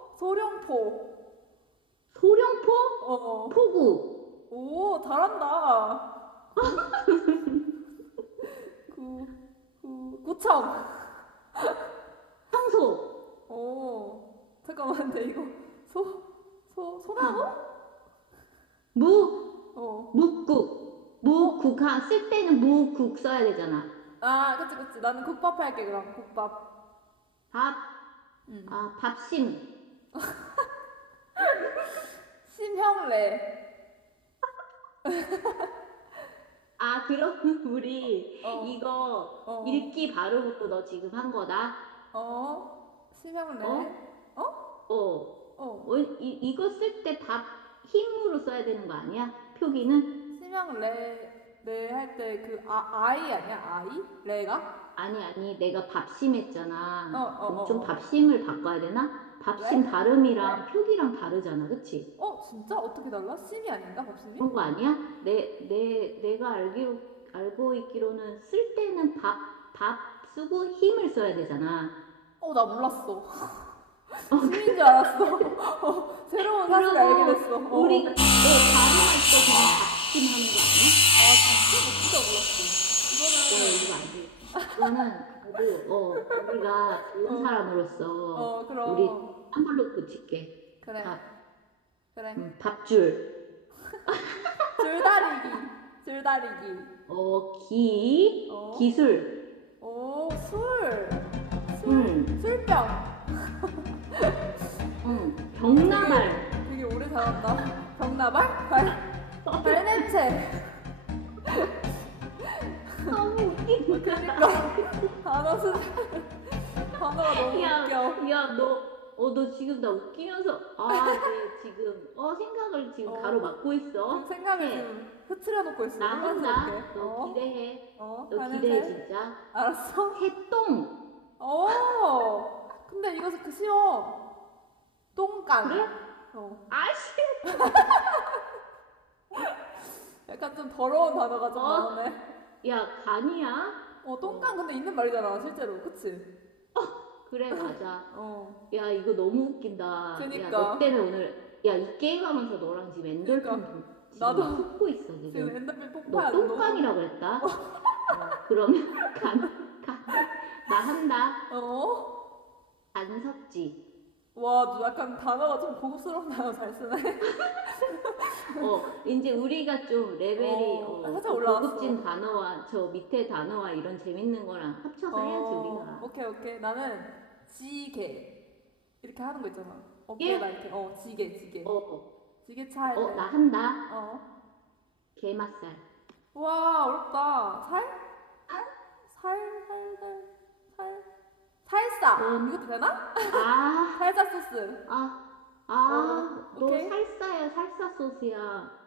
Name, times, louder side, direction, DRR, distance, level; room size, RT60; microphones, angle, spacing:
voice 1, 0.2-1.0 3.0-3.5 4.5-6.0 6.6-6.8 8.4-8.7 9.0-9.3 9.8-11.2 11.5-11.9 13.5-14.2 14.6-15.5 15.9-16.2 16.8-17.6 19.8-20.0 21.4-21.5 24.2-26.5 28.5-28.8 30.1-30.7 31.3-32.2 32.5-33.4 35.0-35.7 36.1-36.4 38.4-38.8 39.5-39.9 42.1-42.6 43.2-43.9 44.4-44.5 45.6-45.9 50.5-51.3 51.6-54.6 57.1-57.9 59.6-59.8 62.2-64.4 72.4-73.7 74.1-78.1 81.2-82.8 83.1-84.1 84.5-85.1 85.5-85.8 86.1-86.6 86.9-87.5 88.4-89.2 90.9-91.2 92.2-92.4 93.7-94.5 94.8-95.7 96.1-96.9 98.5-98.8 99.8-101.1 101.8-102.1 102.4-105.4 105.6-106.2 106.7-109.0 109.6-110.8 111.4-112.0 112.4-113.2 113.9-118.1 120.9-121.3 123.1-123.5 124.1-127.4 128.0-128.9 129.5-130.1 131.4-132.4 132.9-134.1 135.2-135.8 136.3-136.6 137.4-138.4 139.3-142.1 144.0-146.2 147.5-147.7 148.1-148.5 150.2-150.9 153.2-153.6 154.1-154.7 155.3-156.8 157.4-158.4 158.9-159.1 159.4-159.5 160.1-160.3 160.7-160.9 161.5-162.0 164.4-167.2 167.6-168.7 170.4-171.9 175.1-177.1 177.6-178.2 179.0-179.8 180.1-181.7 182.5-183.2 183.9-184.2 186.3-187.9 189.2-190.2 190.8-191.0 191.7-193.5 194.0-194.8 195.9-196.2 196.7-196.9, right 2 dB, 15° right, 5 dB, 3.4 m, -29 dB
voice 2, 2.1-2.9 3.5-4.0 6.6-7.8 8.4-8.5 12.5-13.0 17.2-17.3 19.0-19.4 20.1-20.6 21.2-23.9 27.5-27.8 28.7-29.6 31.8-31.9 36.8-39.3 39.6-41.7 43.6-43.9 44.9-45.2 45.9-47.5 47.9-50.1 55.0-57.2 57.5-59.1 59.4-62.0 64.4-67.0 67.3-69.4 69.7-70.0 70.4-71.9 74.3-74.8 75.4-75.5 76.4-77.4 77.7-78.1 78.4-81.0 83.5-84.3 84.8-85.1 85.5-88.5 88.9-89.1 89.5-90.5 91.0-91.2 92.4-93.2 94.1-95.3 97.1-98.3 98.7-99.3 101.9-102.3 105.0-106.4 107.2-107.3 109.5-110.0 113.1-114.4 115.0-115.2 116.9-118.8 119.2-121.5 121.8-124.2 124.6-124.8 126.0-127.8 128.3-129.3 130.2-130.9 131.7-131.8 135.6-135.9 136.7-137.3 141.5-141.9 142.6-143.7 144.2-144.5 146.7-147.0 147.3-148.0 148.7-151.3 151.6-153.8 154.3-154.5 154.8-155.5 156.1-157.4 158.5-159.4 159.8-160.0 160.7-161.4 162.9-163.7 167.2-167.9 168.4-176.1 180.2-180.4 181.7-182.0 183.0-183.8 185.2-185.8 188.5-188.7 192.2-192.5 193.3-194.0 194.9-195.1 195.7-198.7, right 9 dB, 45° right, 8 dB, 1.2 m, -27 dB
sound 1, 78.2-84.0, left 2 dB, 15° left, 2.0 m, -21 dB
sound 2, 100.3-100.6 100.9-117.5, left 4 dB, 45° left, 4.3 m, -35 dB
24.0 x 20.5 x 8.4 m, 1.4 s
hypercardioid pair, 50°, 34 cm